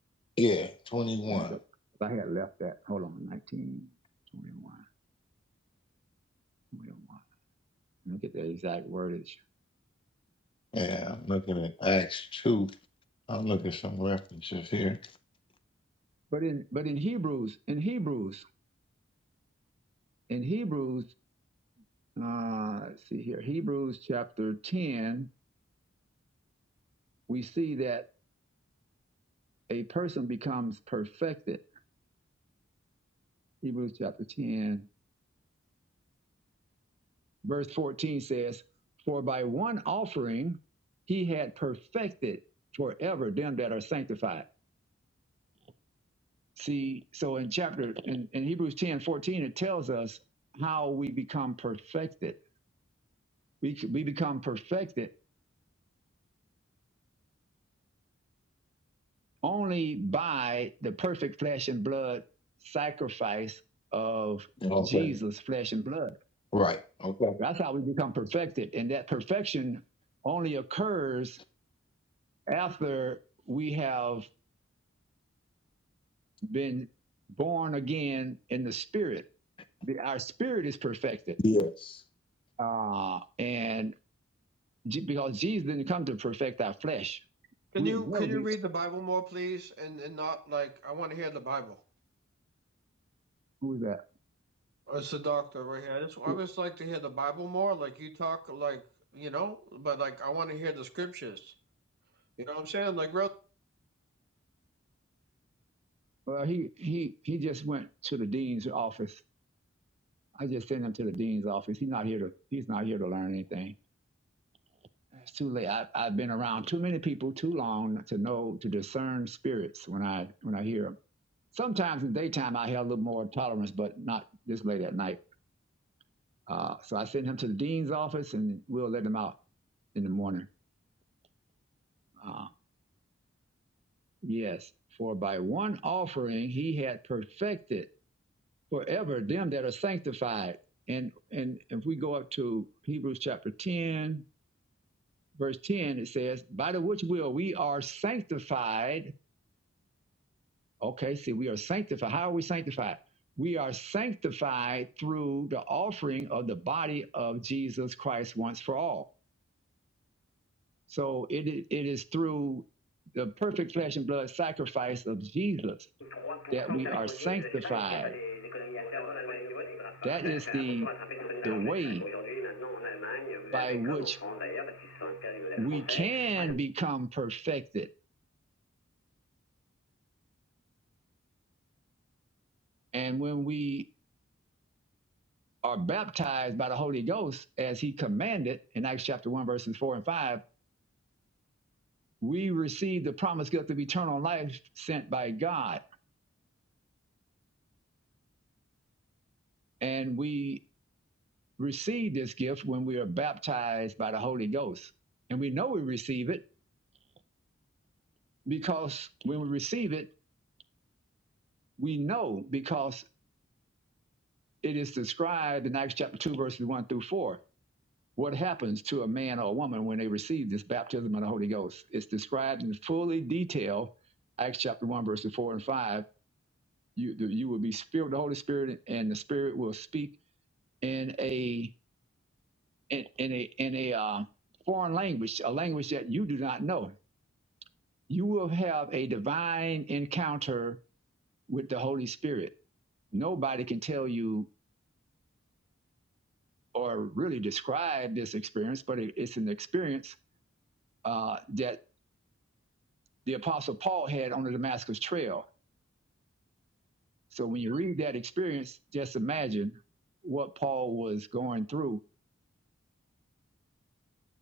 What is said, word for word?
Yeah, twenty-one. So, I had left that. Hold on, nineteen, twenty-one. twenty-one. Let me get the exact wordage. Yeah, I'm looking at Acts two. I'm looking at some references here. But in but in Hebrews, in Hebrews, in Hebrews, uh, let's see here, Hebrews chapter ten, we see that a person becomes perfected. Hebrews chapter ten, verse fourteen says, "For by one offering he had perfected forever them that are sanctified." See, so in chapter, in, in Hebrews ten, fourteen, it tells us how we become perfected. We, we become perfected only by the perfect flesh and blood sacrifice of okay. Jesus' flesh and blood. Right. Okay. That's how we become perfected. And that perfection only occurs after we have been born again in the spirit. The, our spirit is perfected. Yes. Uh, and G- because Jesus didn't come to perfect our flesh. Can you we, can you read the Bible more, please? And, and not like, I want to hear the Bible. Who is that? It's a doctor right here. I just, I just like to hear the Bible more. Like you talk like, you know, but like I want to hear the scriptures. You know what I'm saying? Like real. Well, he, he, he just went to the dean's office. I just sent him to the dean's office. He's not here to, he's not here to learn anything. It's too late. I, I've been around too many people too long to know, to discern spirits when I, when I hear them. Sometimes in the daytime, I have a little more tolerance, but not this late at night. Uh, so I sent him to the dean's office and we'll let him out in the morning. Uh, yes. For by one offering he had perfected forever them that are sanctified. And and if we go up to Hebrews chapter ten, verse ten, it says, by the which will we are sanctified. Okay, see, we are sanctified. How are we sanctified? We are sanctified through the offering of the body of Jesus Christ once for all. So it it is through the perfect flesh and blood sacrifice of Jesus that we are sanctified. That is the, the way by which we can become perfected. And when we are baptized by the Holy Ghost, as he commanded in Acts chapter one, verses four and five, we receive the promised gift of eternal life sent by God. And we receive this gift when we are baptized by the Holy Ghost. And we know we receive it because when we receive it, we know because it is described in Acts chapter two, verses one through four. What happens to a man or a woman when they receive this baptism of the Holy Ghost? It's described in fully detail, Acts chapter one, verses four and five. You, you will be filled with the Holy Spirit, and the Spirit will speak in a in, in a in a uh, foreign language, a language that you do not know. You will have a divine encounter with the Holy Spirit. Nobody can tell you or really describe this experience, but it, it's an experience uh, that the Apostle Paul had on the Damascus Trail. So when you read that experience, just imagine what Paul was going through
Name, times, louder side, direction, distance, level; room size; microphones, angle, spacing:
voice 1, 0.4-1.6 10.7-12.7 13.3-15.0 64.6-65.1 66.5-67.4 81.4-82.0, left 1 dB, 25° left, 0.7 m, -29 dB
voice 2, 1.3-1.6 2.0-3.9 4.3-4.8 6.7-7.2 8.1-9.4 16.3-18.5 20.3-21.1 22.2-25.3 27.3-28.0 29.7-31.6 33.6-34.9 37.4-38.6 39.1-40.6 41.1-42.4 42.7-44.4 46.6-50.2 50.5-52.3 53.6-55.1 59.4-62.2 62.6-63.6 63.9-64.5 64.8-66.2 67.4-69.8 70.2-71.4 72.5-73.2 73.5-74.3 76.4-76.9 77.4-79.2 79.8-81.4 82.6-83.9 84.8-87.2 87.8-88.5 93.6-94.0 96.3-96.4 106.3-109.2 110.4-113.7 115.1-121.0 121.5-125.2 126.5-129.3 129.9-130.5 132.2-132.5 134.2-134.7 135.0-137.9 138.7-140.6 140.9-144.2 145.3-149.1 150.8-153.0 153.4-159.0 160.9-162.6 163.1-165.8 166.5-168.2 170.0-170.9 171.4-172.1 173.5-174.2 175.6-177.9 182.9-183.8 185.6-190.4 192.2-195.8 199.8-200.6 201.6-204.9 205.3-206.4 208.5-210.1 211.8-213.0 214.6-217.4 218.2-223.9 224.4-226.0 227.0-230.1 230.8-231.7 232.9-234.3 234.7-236.9 238.1-240.8 241.5-242.5 243.1-244.5 246.7-250.1 251.0-251.8 253.3-255.4 257.3-259.8 260.2-262.0, right 3 dB, 35° right, 0.6 m, -32 dB
voice 3, 87.7-91.8 94.9-98.8 99.1-101.4 102.5-103.3, right 4 dB, 55° right, 1.0 m, -33 dB
Conversation, 166.0-176.5, left 2 dB, 80° left, 1.8 m, -38 dB
8.8 x 7.0 x 4.0 m
head